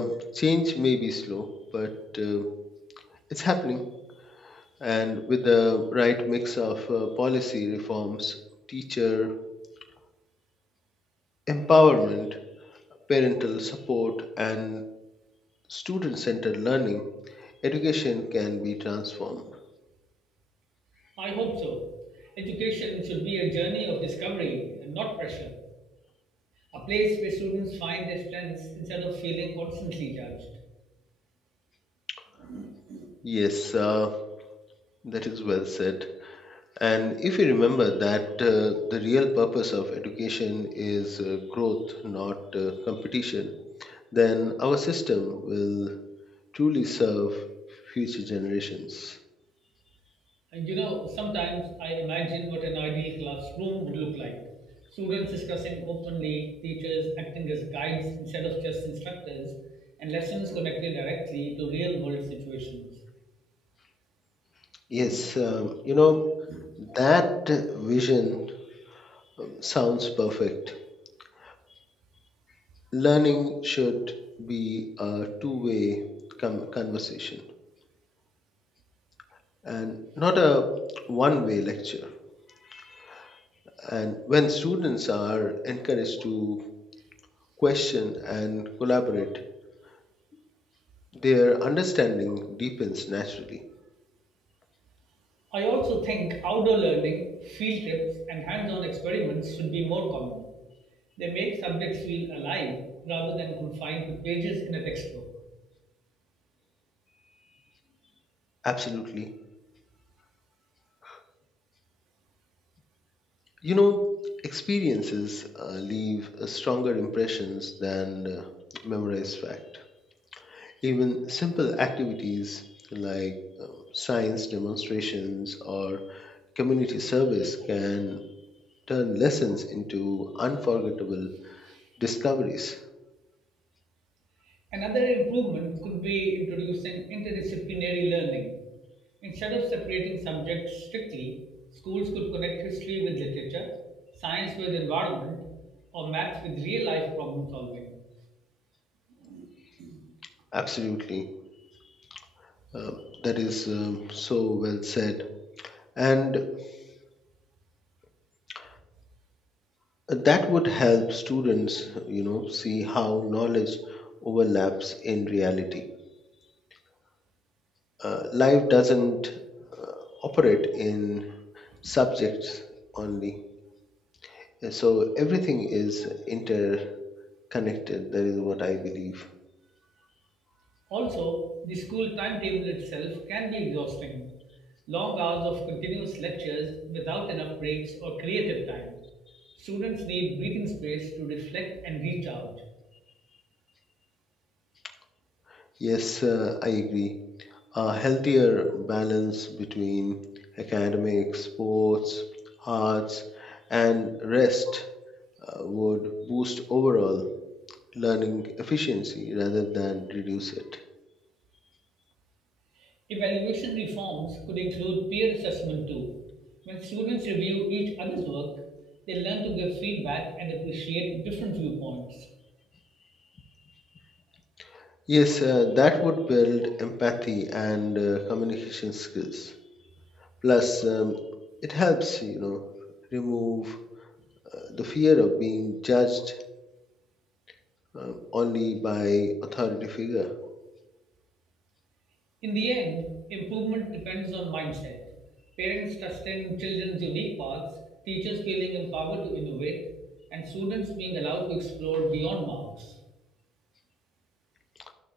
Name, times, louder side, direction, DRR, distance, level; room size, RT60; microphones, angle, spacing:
voice 1, 0.0-1.5 1.7-1.9 2.1-2.4 3.3-3.8 4.4-8.3 8.7-9.3 11.5-12.4 13.1-14.8 15.7-17.0 17.3-19.4 33.2-34.1 35.0-43.5 43.8-45.9 46.5-47.4 47.7-49.2 64.9-66.2 66.8-68.4 68.9-70.8 71.4-71.5 72.9-74.0 74.4-76.0 76.4-77.4 79.6-80.7 81.1-82.1 82.7-83.4 83.8-86.6 87.6-89.3 91.2-93.6 108.6-109.3 111.0-111.2 113.6-114.0 114.4-118.5 118.8-119.8 120.5-122.6 122.9-128.2 128.9-131.7 132.0-132.8 150.5-151.2 152.1-152.2 152.7-155.2 155.6-156.4 158.5-158.7 160.1-165.8 168.0-169.4 169.7-171.3 171.5-172.6 172.9-173.3 174.2-176.9 177.5-179.3 195.5-197.1 197.5-200.1 200.6-202.2 202.6-204.9 205.4-207.2 207.9-210.8 224.6-229.5 230.4-231.2 231.6-232.6 233.1-233.8 234.5-236.4 237.9-240.3, left 3 dB, 35° left, 6 dB, 0.8 m, -26 dB
voice 2, 21.2-21.8 22.2-25.5 26.7-30.5 32.4-33.1 50.5-54.4 54.9-59.5 60.0-62.9 64.9-65.2 65.4-65.5 66.5-66.6 95.5-100.4 101.2-105.2 131.6-131.8 134.7-138.6 139.2-141.3 141.8-143.7 144.2-145.4 145.9-147.9 149.2-149.5 149.8-150.0 180.9-181.4 181.6-184.3 184.9-188.9 189.6-192.5 212.8-216.1 216.6-218.5 219.1-222.3 242.4-243.0 243.3-245.0 245.6-247.6 248.1-249.8 250.3-252.9, right 3 dB, 75° right, 1 dB, 1.8 m, -31 dB
11.5 x 6.4 x 2.6 m, 1.0 s
supercardioid pair, 85°, 0 cm